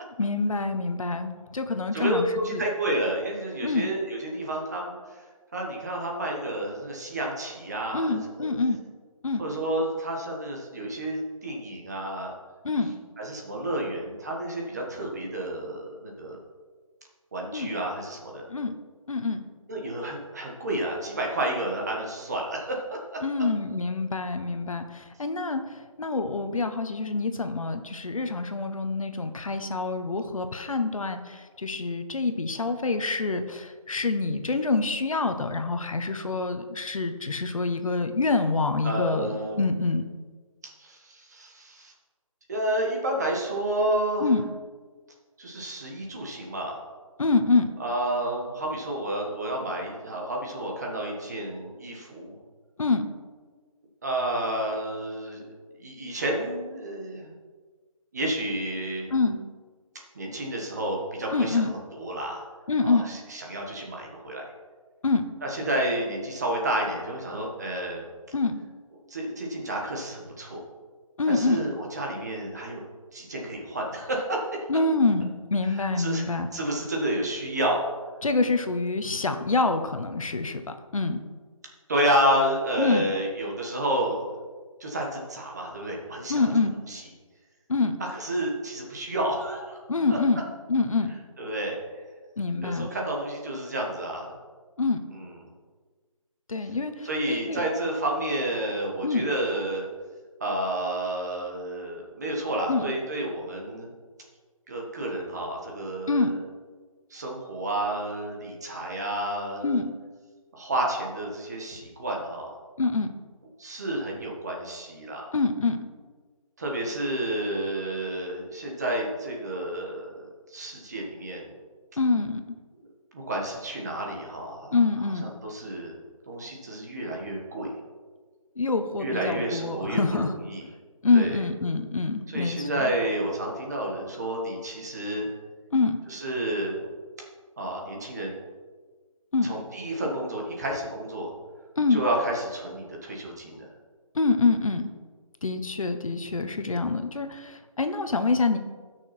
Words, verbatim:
明白明白，就可能正主要是好是这个东西太贵了，也是有些嗯。有些地方它它你看到它卖那个那个西洋棋啊，还是什嗯么，嗯嗯或者嗯。说它像那个有一些电影啊，嗯。还是什么乐园，它那些比较特别的那个玩具嗯，啊，还是什么的。嗯，嗯嗯。那有的很很贵啊，几百块一个，啊，那就算了。嗯，明白明白。哎，那那我我比较好奇，就是你怎么就是日常生活中的那种开销，如何判断就是这一笔消费是是你真正需要的，然后还是说是只是说一个愿望，一个呃嗯嗯。呃，一般来说，嗯。就是食衣住行嘛。嗯嗯。啊，好比说我我要买一好好比说我看到一件衣服。嗯。呃，以以前，呃，也许嗯。年轻的时候比较不会想那嗯嗯。么多啦，啊，嗯嗯。想想要就去买一个回来。嗯。那现在年纪稍微大一点，就会想说，呃，嗯。这这件夹克是很不错，但嗯嗯。是我家里面还有几件可以换的。嗯，明白是明白。是不是真的有需要？这个是属于想要可能是，是吧？嗯。对啊，嗯。呃，有的时候就在挣扎嘛，对不对？我很想要这个嗯嗯。东西，嗯。啊，可是其实不需要。嗯嗯，嗯嗯。对不对？有时候明白。看到的东西就是这样子啊，嗯。嗯。对，因为所以在就是这方面，我觉嗯。得，呃，没有错啦，嗯。对对我们个个人哈，这嗯。个生活啊、理财啊、嗯。花钱的这些习惯哈，嗯嗯。是很有关系啦。嗯嗯。特别是现在这个世界里面，嗯。不管是去哪里哈，好嗯嗯。像都是东西只是越来越贵。诱惑比越来越生较多。活越不容易，嗯对。嗯嗯嗯，所以现没错。在我常听到有人说，你其实嗯。就是，啊，年轻人嗯。从第一份工作一开始工作，就嗯。要开始存你的退休金了。嗯嗯嗯，的确的确，是这样的。就是哎，那我想问一下你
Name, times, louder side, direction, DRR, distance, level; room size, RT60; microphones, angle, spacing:
voice 1, 0.2-2.6 3.6-3.9 7.9-8.8 9.2-9.4 12.6-12.9 17.5-17.7 18.5-18.7 19.1-19.4 23.2-40.0 44.2-44.4 47.2-47.7 52.8-53.1 59.1-59.4 61.3-61.7 62.7-63.1 65.0-65.3 68.3-68.6 71.2-71.6 74.7-76.5 78.2-81.2 82.8-83.1 86.3-86.7 87.7-88.0 89.9-90.4 90.7-91.1 92.4-92.9 94.8-95.0 96.5-97.6 99.0-99.3 102.7-102.8 106.1-106.3 109.6-109.9 112.8-113.1 115.3-115.8 122.0-122.4 124.7-125.2 128.6-130.3 131.0-132.9 135.7-136.0 139.3-139.6 141.8-142.0 144.1-144.8 145.4-148.6, left 3 dB, 70° left, 8 dB, 1.2 m, -26 dB
voice 2, 1.9-5.2 5.5-8.5 9.4-12.3 13.2-16.4 17.3-18.5 19.7-22.8 38.8-39.6 40.8-41.9 42.5-44.3 45.4-46.8 47.8-52.4 54.0-55.4 55.8-57.3 58.1-59.1 60.2-62.4 62.8-64.5 65.4-68.1 69.1-70.6 71.3-72.8 73.1-74.4 76.0-76.2 76.5-77.8 81.9-84.3 84.8-86.5 86.9-87.0 88.0-89.8 90.1-90.2 91.4-91.8 92.6-94.4 95.1-95.3 97.0-99.9 100.4-103.9 104.7-106.3 107.1-109.8 110.5-112.5 113.6-115.3 116.6-121.5 122.8-124.7 125.2-125.9 126.3-127.7 129.0-130.6 131.1-131.4 132.3-135.3 136.1-136.8 137.6-138.4 139.4-141.3 141.9-143.7, right 1 dB, 30° right, -1 dB, 1.7 m, -30 dB
15.0 x 6.4 x 4.5 m, 1.4 s
hypercardioid pair, 175°, 18 cm